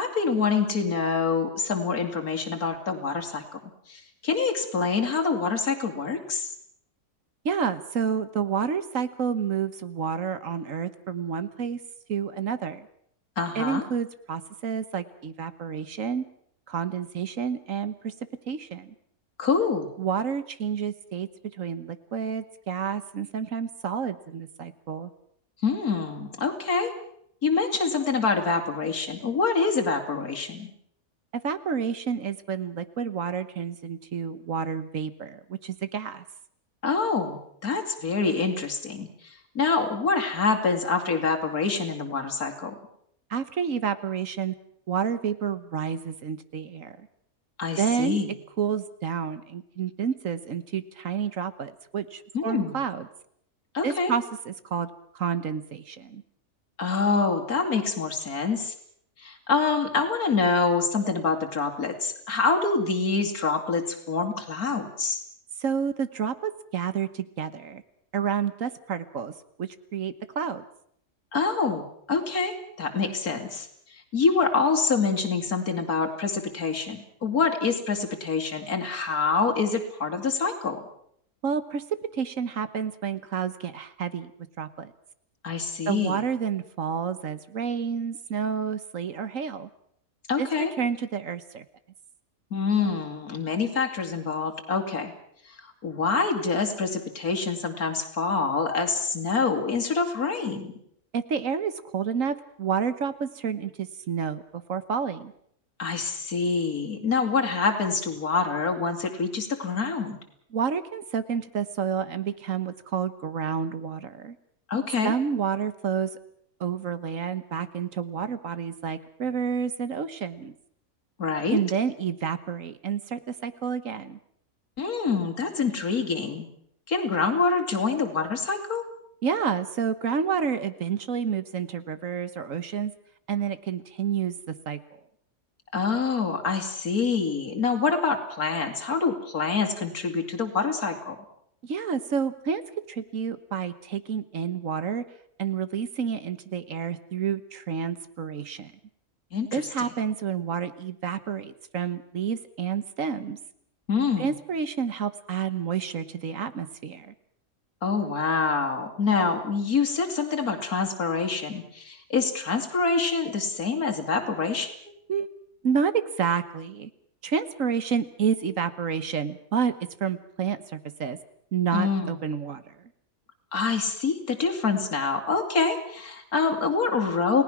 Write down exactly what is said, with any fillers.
I've been wanting to know some more information about the water cycle. Can you explain how the water cycle works? Yeah, so the water cycle moves water on Earth from one place to another. Uh It huh. includes processes like evaporation, condensation, and precipitation. Cool. Water changes states between liquids, gas, and sometimes solids in the cycle. Hmm. Okay. You mentioned something about evaporation. What is evaporation? Evaporation is when liquid water turns into water vapor, which is a gas. Oh, that's very interesting. Now, what happens after evaporation in the water cycle? After evaporation, water vapor rises into the air. I Then it see. cools down and condenses into tiny droplets, which form Hmm. clouds. This Okay. process is called condensation. Oh, that makes more sense. Um, I want to know something about the droplets. How do these droplets form clouds? So the droplets gather together around dust particles, which create the clouds. Oh, okay. That makes sense. You were also mentioning something about precipitation. What is precipitation and how is it part of the cycle? Well, precipitation happens when clouds get heavy with droplets. I The water see. then falls as rain, snow, sleet, or hail. This Okay. returns to the Earth's surface. Hmm, many factors involved. Okay. Why does precipitation sometimes fall as snow instead of rain? If the air is cold enough, water droplets turn into snow before falling. I see. Now, what happens to water once it reaches the ground? Water can soak into the soil and become what's called groundwater. Some Okay. water flows over land back into water bodies like rivers and oceans. It can Right. then evaporate and start the cycle again. Hmm, that's intriguing. Can groundwater join the water cycle? Yeah, so groundwater eventually moves into rivers or oceans and then it continues the cycle. Oh, I see. Now, what about plants? How do plants contribute to the water cycle? Yeah, so plants contribute by taking in water and releasing it into the air through transpiration. This Interesting. happens when water evaporates from leaves and stems. Hmm. Transpiration helps add moisture to the atmosphere. Oh, wow. Now, you said something about transpiration. Is transpiration the same as evaporation? Mm, Not exactly. Transpiration is evaporation, but it's from plant surfaces, not Hmm. open water. I see the difference now. Okay. Um, what role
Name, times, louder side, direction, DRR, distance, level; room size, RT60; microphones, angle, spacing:
voice 1, 0.0-3.6 3.9-6.5 13.4-13.8 19.4-19.9 25.6-26.9 27.4-30.7 36.8-42.7 47.6-48.3 52.3-52.8 53.7-54.1 56.8-58.7 59.2-65.2 71.3-80.8 85.4-86.2 90.3-90.7 92.5-95.1 95.5-100.7 105.8-110.2 114.7-115.1 121.2-121.6 124.8-126.5 126.9-128.8 135.7-141.2 149.3-149.9 153.9-154.3 157.8-164.7 171.7-172.2 173.5-177.4, left 4 dB, 80° left, 3 dB, 3.1 m, -26 dB
voice 2, 7.4-11.8 12.1-12.9 13.5-16.3 16.7-18.1 18.5-18.9 20.0-21.3 21.6-25.1 31.4-36.2 43.3-44.5 44.9-47.0 47.8-48.2 48.6-53.1 53.8-54.9 55.1-56.2 65.6-67.8 68.1-69.3 69.6-70.6 81.4-84.3 84.6-84.9 85.9-89.7 90.4-91.6 101.1-105.3 110.5-114.4 115.0-116.1 116.6-120.5 121.5-124.2 129.2-132.9 133.3-134.8 141.6-142.6 142.9-145.0 145.4-148.7 149.5-153.4 154.2-157.1 165.1-165.3 165.6-166.9 167.2-169.7 170.0-171.2 171.5-172.6, right 7 dB, 65° right, 13 dB, 1.5 m, -29 dB
29.5 x 18.0 x 6.1 m, 0.68 s
omnidirectional pair, 1.5 m